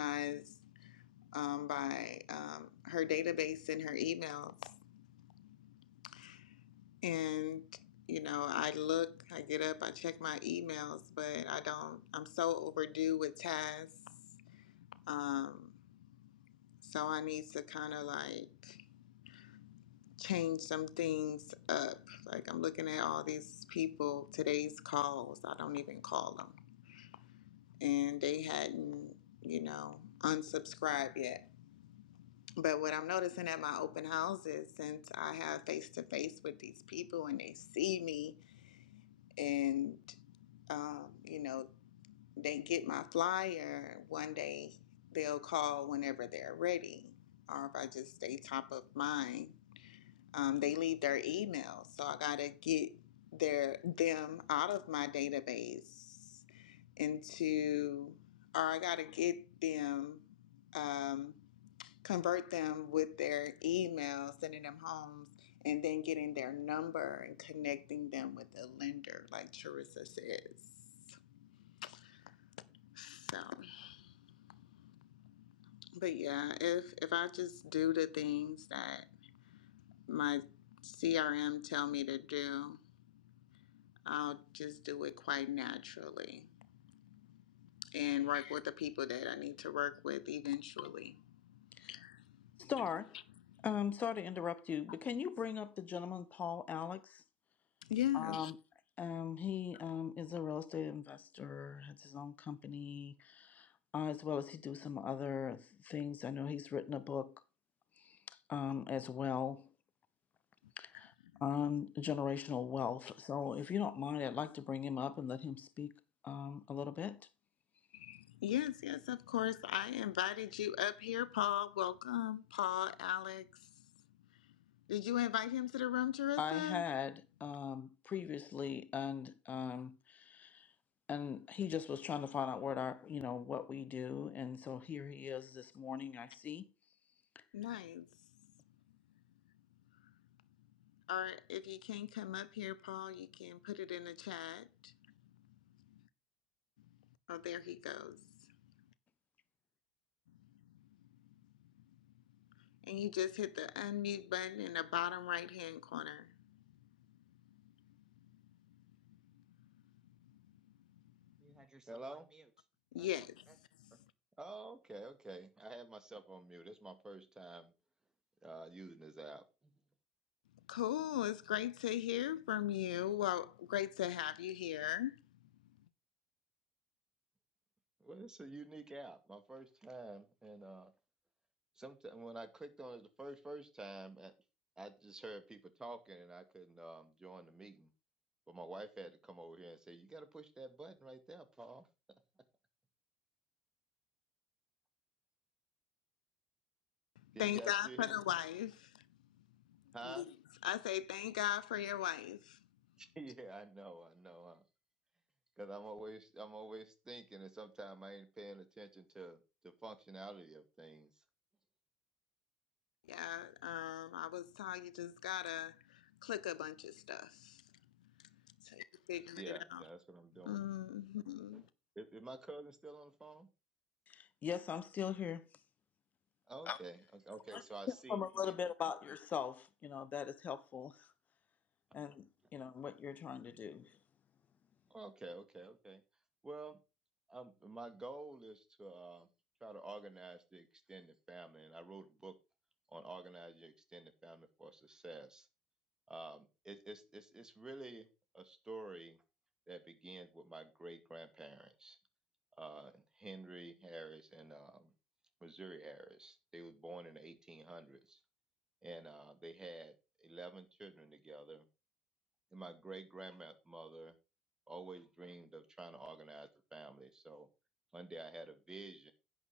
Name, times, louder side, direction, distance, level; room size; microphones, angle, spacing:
voice 1, 0.0-5.0 5.4-5.7 6.0-6.7 7.0-15.7 16.8-40.3 40.5-41.7 42.1-44.8 45.1-47.2 47.5-53.0 53.3-58.2 58.5-60.2 60.7-61.3 61.8-70.5 71.1-71.2 71.8-72.2 72.9-74.1 74.5-74.9 75.2-75.4 75.8-79.1 79.5-79.6 80.0-80.5 80.8-82.8 84.0-86.5 87.1-87.2 87.8-91.2 91.8-92.2 97.9-98.5 117.9-123.5 124.9-126.8 137.5-138.1 141.1-144.9 147.3-148.2 152.8-156.3 162.9-163.4 170.7-175.2 197.4-198.9 200.0-200.2 200.6-202.6 213.1-215.8 216.2-217.6 218.6-219.8 220.5-221.6, left 13 dB, 80° left, 0.6 m, -38 dB
voice 2, 92.6-93.2 93.6-97.2 98.1-98.6 99.0-107.3 108.0-109.7 110.8-111.1 111.4-115.9 116.2-117.3 126.4-130.7 131.1-136.7 137.3-137.4 224.1-225.5 226.7-226.8 227.5-227.6 228.1-231.1 231.9-234.0, left 8 dB, 40° left, 1.2 m, -40 dB
voice 3, 161.4-162.5 163.0-163.6 163.9-164.0 164.4-167.7 168.4-169.7 178.0-180.9 181.8-184.3 184.8-187.9 188.5-191.9 197.3-198.2 199.9-200.3 203.0-204.6 205.6-211.2 219.3-220.7 221.5-221.7 222.0-223.5 226.5-228.6 234.9-236.0 236.4-236.8 237.3-239.3 239.6-242.4 242.9-245.5 246.1-248.1 248.3-249.2 249.7-252.0 252.6-254.9 255.4-258.2 258.8-261.7 262.5-264.2 264.7-267.5 267.9-269.1, right 2 dB, 15° right, 2.3 m, -51 dB
10.5 x 8.7 x 3.8 m
hypercardioid pair, 65°, 4 cm